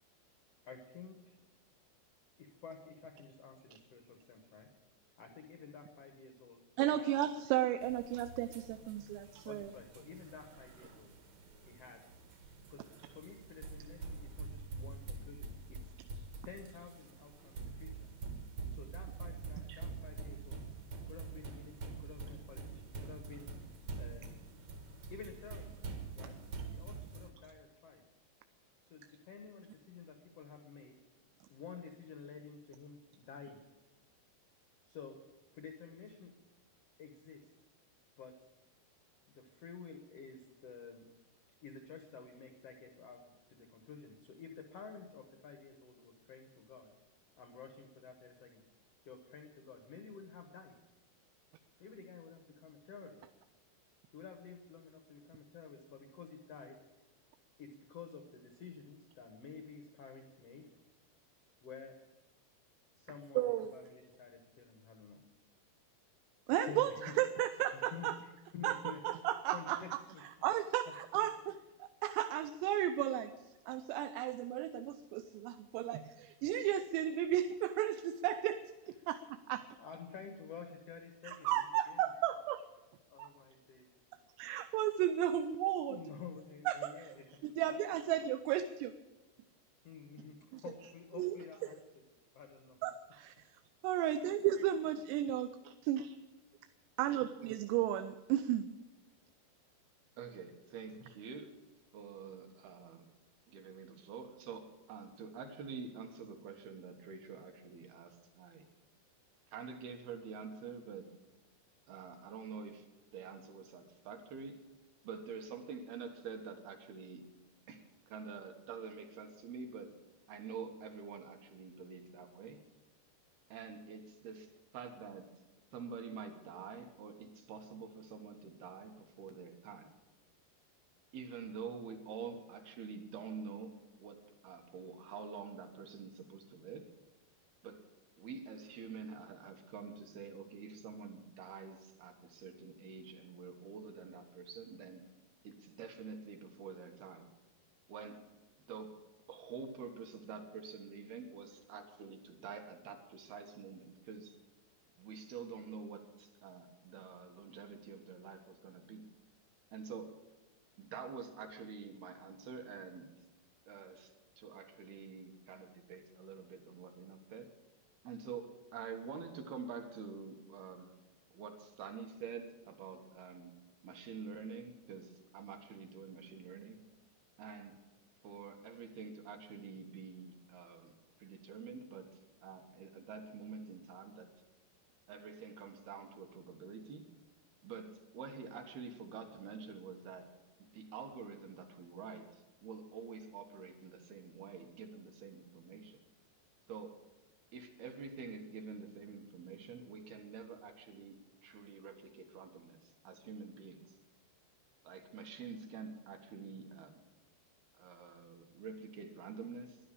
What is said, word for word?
I think if first, if I can just answer in a spiritual sense, right? I think even that five years old. Enoch, you have sorry, Enoch, you have thirty seconds left. Sorry. Oh, sorry. So even that five years old, he had. Because for me, predestination is not just one conclusion. It's ten thousand outcomes in the future. So that five, that, that five years old could have been minister, could have been politician, could have been uh, even a terrorist, right? He also could have died at five. So depending on the decision that people have made, one decision led into him dying. So predestination exists, but the free will is the is the choice that we make that gets us to the conclusion. So if the parents of the five years old were praying to God, I'm rushing for that thirty seconds, they were praying to God, maybe he wouldn't have died. Maybe the guy would have become a terrorist. He would have lived long enough to become a terrorist, but because he died, it's because of the decisions that maybe his parents made, where someone in the family decided to kill him. I don't know. What? What? I'm, I'm, I'm sorry, but like, I'm sorry, as the moderator, I'm not supposed to laugh, but like, you just said maybe the parents decided to I'm trying to watch it thirty seconds. Oh my days. What's in the world? No, they have not answered your question. Hopefully, hopefully I answered it. I don't know. All right, thank you so much, Enoch. Arnold, please go on. Okay, thank you for um, giving me the floor. So, uh, to actually answer the question that Rachel actually asked, I kind of gave her the answer, but uh, I don't know if the answer was satisfactory. But there's something Enoch said that actually kind of doesn't make sense to me, but I know everyone actually believes that way. And it's this fact that somebody might die, or it's possible for someone to die before their time. Even though we all actually don't know what uh, for how long that person is supposed to live, but we as humans have come to say, okay, if someone dies at a certain age and we're older than that person, then it's definitely before their time. When the whole purpose of that person living was actually to die at that precise moment, because we still don't know what uh, the longevity of their life was going to be. And so that was actually my answer, and uh, to actually kind of debate a little bit on what Enoch said. And so I wanted to come back to um, what Sani said about um, machine learning, because I'm actually doing machine learning. And for everything to actually be um, predetermined, but uh, at that moment in time that everything comes down to a probability. But what he actually forgot to mention was that the algorithm that we write will always operate in the same way, given the same information. So if everything is given the same information, we can never actually truly replicate randomness as human beings. Like machines can't actually uh, uh, replicate randomness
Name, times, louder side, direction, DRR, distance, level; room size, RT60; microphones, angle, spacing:
voice 1, 0.6-1.4 2.4-4.7 5.2-6.6 6.9-7.1 9.4-11.1 11.6-12.0 12.7-12.8 13.1-15.9 16.4-18.1 18.7-20.6 21.0-23.5 24.0-24.3 25.1-25.7 26.1-26.4 26.7-28.0 28.8-30.9 31.5-33.6 34.9-35.1 35.5-36.3 37.0-37.5 38.2-38.3 39.3-41.1 41.6-46.9 47.4-48.6 49.0-50.7 51.8-53.2 54.1-56.8 57.6-60.6 61.6-61.9 62.9-65.2 66.6-67.1 67.9-70.2 70.6-70.7 79.8-81.5 81.9-82.0 83.1-83.9 85.9-87.3 87.7-88.0 89.8-90.3 90.6-91.8 92.3-92.8, left 6 dB, 90° left, 5 dB, 1.3 m, -51 dB
voice 2, 6.8-9.7 19.7-19.8 63.4-63.7 66.5-68.2 68.6-70.0 70.4-73.3 73.7-76.0 76.4-78.6 79.1-79.6 81.2-82.6 84.4-86.0 86.7-87.1 87.4-88.9 91.2-91.4 92.8-93.5 93.8-95.5 95.9-96.0 97.0-98.7, right 12 dB, 85° right, 10 dB, 2.8 m, -34 dB
sound 1, 7.8-27.3, right 4 dB, 55° right, 2.2 m, -46 dB
voice 3, 100.2-101.5 101.9-103.1 103.5-108.7 109.5-111.1 111.9-112.9 113.1-114.6 115.0-117.3 117.7-119.9 120.3-122.6 123.5-125.3 125.7-129.9 131.1-136.9 137.6-137.9 138.2-145.1 145.4-147.3 147.9-148.2 148.7-148.9 149.3-154.4 155.0-159.1 159.7-160.1 160.8-163.1 163.7-167.5 168.0-170.9 171.3-173.5 173.8-176.8 177.4-177.7 178.2-180.9 181.2-182.1 182.4-184.3 185.1-187.1 187.6-190.3 190.6-196.0 196.7-197.0 197.5-201.2 201.4-203.9 204.8-207.0 207.7-209.8, right 5 dB, 70° right, 5 dB, 3.2 m, -48 dB
13.0 x 11.0 x 8.5 m, 1.1 s
omnidirectional pair, 4.8 m